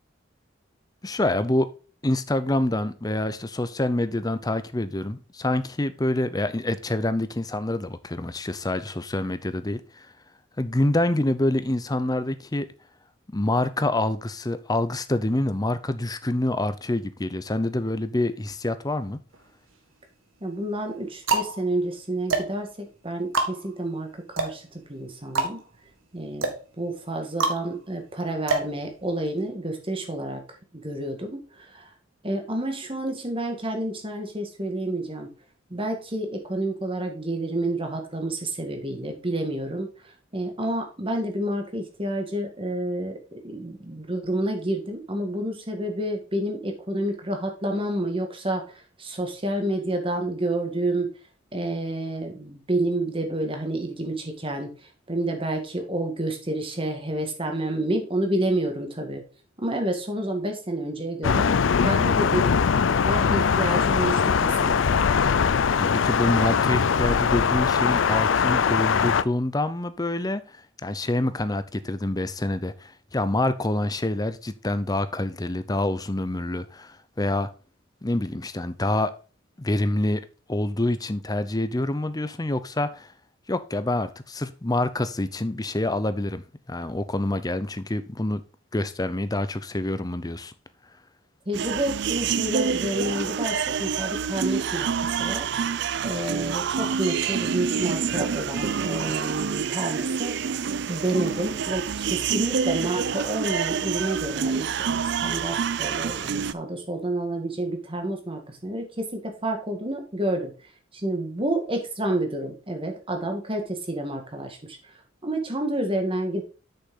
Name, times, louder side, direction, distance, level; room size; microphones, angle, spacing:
voice 1, 1.0-1.7 2.0-10.1 10.6-12.7 13.3-19.2 65.8-77.5 78.0-79.1 79.6-80.2 80.5-83.1 83.5-86.4 86.7-88.4 88.7-90.5, left 1 dB, 20° left, 0.7 m, -26 dB
sound 1, 19.3-20.0 20.7-29.5, right 3 dB, 90° right, 1.8 m, -29 dB
voice 2, 20.4-25.6 26.1-26.5 26.8-30.4 30.8-31.9 32.2-35.3 35.7-39.9 40.3-51.1 51.5-54.7 55.1-59.2 59.6-61.6 61.8-62.5 63.0-65.0 91.5-94.9 95.2-95.5 96.0-100.4 100.9-110.5 110.9-114.6 115.2-116.4, right 1 dB, 25° right, 1.9 m, -29 dB
Thunder, 61.2-69.2, left 6 dB, 70° left, 0.5 m, -21 dB
Music in room playing through Radio., 91.5-106.5, right 7 dB, 60° right, 0.4 m, -27 dB
8.4 x 6.6 x 3.8 m
head